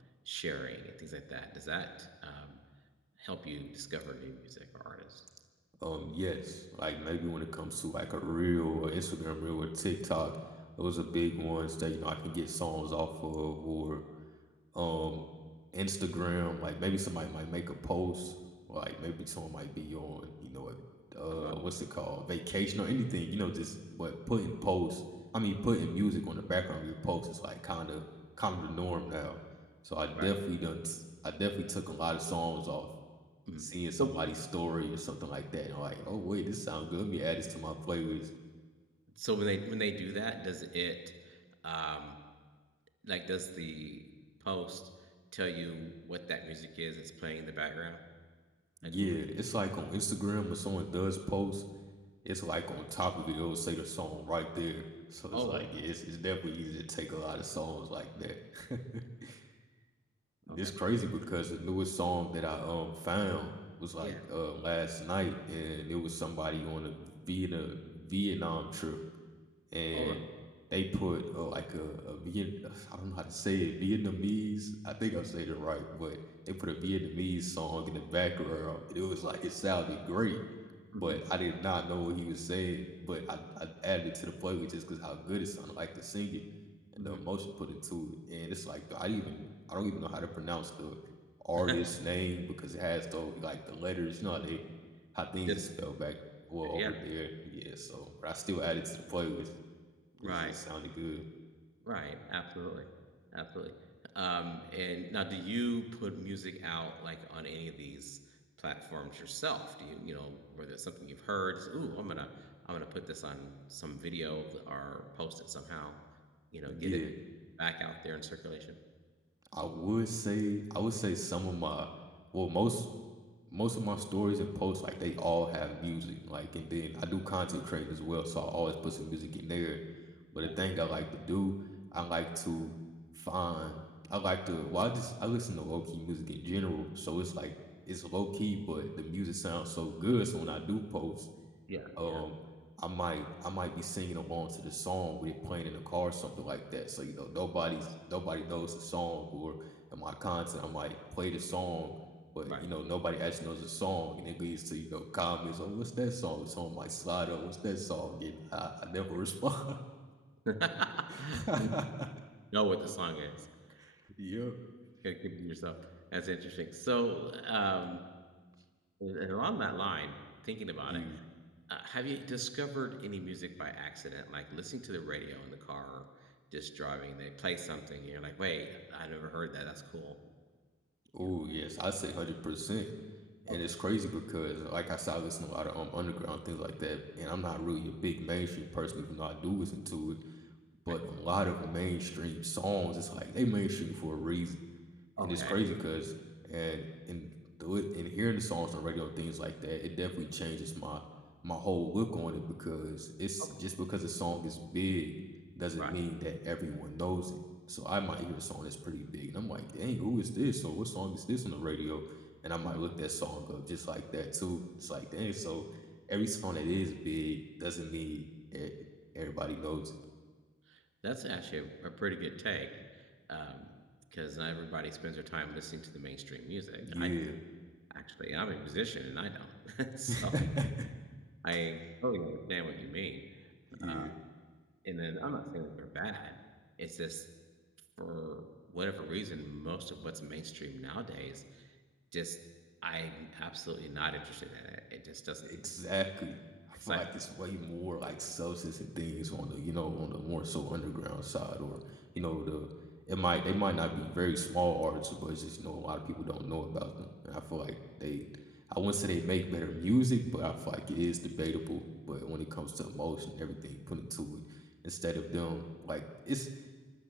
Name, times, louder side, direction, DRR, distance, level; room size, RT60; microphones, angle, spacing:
voice 1, 0.3-2.6 3.2-5.2 21.3-21.5 30.2-30.3 33.5-33.7 34.0-34.1 39.2-41.0 41.3-41.4 41.6-42.2 43.0-44.0 44.4-44.8 45.3-48.0 48.8-49.2 55.3-55.6 60.5-60.6 64.0-64.2 69.9-70.1 75.1-75.2 80.9-81.2 87.0-87.2 91.7-91.8 95.5-95.6 96.6-96.9 100.2-100.6 101.9-102.9 103.3-103.7 104.2-108.2 108.6-112.3 112.7-115.9 116.5-117.0 117.6-118.8 130.4-130.6 141.7-142.2 152.4-152.7 160.5-161.7 162.5-163.3 165.0-165.7 166.1-168.0 169.0-170.2 170.4-171.2 171.7-176.0 176.5-180.1 183.5-183.8 195.2-195.5 205.8-205.9 212.6-212.8 220.7-222.7 223.3-223.7 224.1-227.1 227.9-230.3 231.4-233.2 233.8-234.1 234.8-236.4 236.8-237.3 238.0-241.6 242.1-242.4 242.8-245.5 246.8-247.0, right 3 dB, 85° right, 7 dB, 1.9 m, -39 dB
voice 2, 5.8-10.3 10.8-14.0 14.7-15.2 15.7-18.4 18.7-20.9 21.1-25.0 25.3-28.0 28.4-29.4 29.8-32.9 33.6-38.3 48.8-51.6 52.2-54.8 55.1-58.8 59.2-59.4 60.5-63.5 63.8-69.0 69.7-70.2 70.7-76.2 76.5-80.4 81.0-86.4 87.0-89.4 89.7-91.0 91.4-94.6 95.1-96.2 96.5-99.5 100.2-101.2 116.7-117.1 119.5-121.9 122.3-122.9 123.5-129.8 130.3-131.5 131.9-132.7 133.2-133.8 134.1-137.5 137.9-141.3 142.0-142.3 142.8-151.9 152.4-159.8 161.3-161.8 163.8-163.9 164.2-164.5 170.9-171.2 181.1-182.9 183.5-190.4 190.9-194.6 195.2-196.1 196.4-197.3 197.6-201.0 201.4-205.1 205.6-207.4 207.7-212.2 212.4-215.6 216.1-218.7 219.1-220.0 226.8-227.3 230.1-230.9 233.8-234.1 245.5-246.4 246.7-247.0 247.4-252.7 253.1-258.3 258.7-266.5, right 1 dB, 20° right, 4 dB, 1.7 m, -36 dB
26.0 x 24.5 x 8.1 m, 1.4 s
head